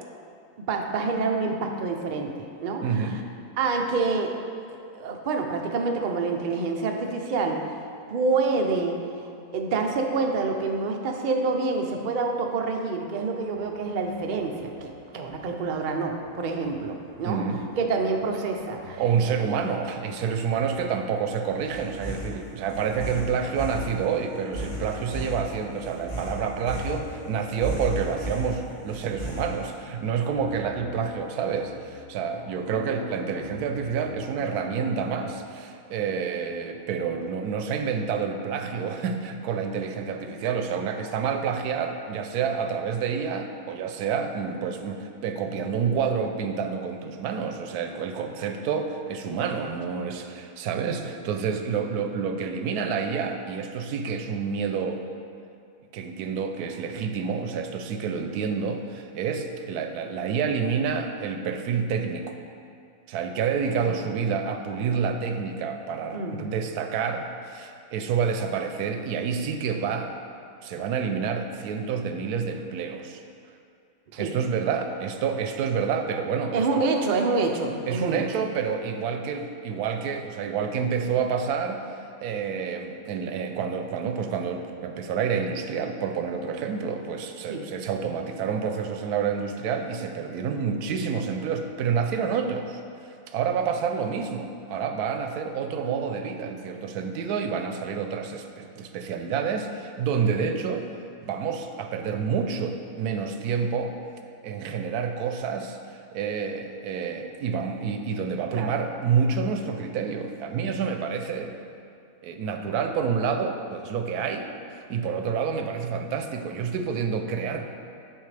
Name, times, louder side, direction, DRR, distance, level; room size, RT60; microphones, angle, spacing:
voice 1, 0.7-3.0 3.6-4.4 4.7-7.7 8.1-9.0 9.5-17.4 17.8-19.0 63.8-64.0 66.1-66.5 74.1-74.4 76.5-78.3 87.5-87.7 108.5-108.8, right 4 dB, 60° right, 2 dB, 0.5 m, -27 dB
voice 2, 2.8-3.2 17.2-17.7 19.0-55.0 55.9-62.4 63.1-70.1 70.6-73.2 74.2-76.7 77.9-100.9 101.2-103.9 104.4-111.5 112.2-117.7, right 6 dB, 90° right, 6 dB, 1.1 m, -28 dB
sound 1, 13.4-29.6, equal, 25° left, 1.3 m, -38 dB
sound 2, 18.8-35.3, left 5 dB, 70° left, 1.0 m, -46 dB
8.8 x 5.5 x 3.3 m, 2.4 s
omnidirectional pair, 1.6 m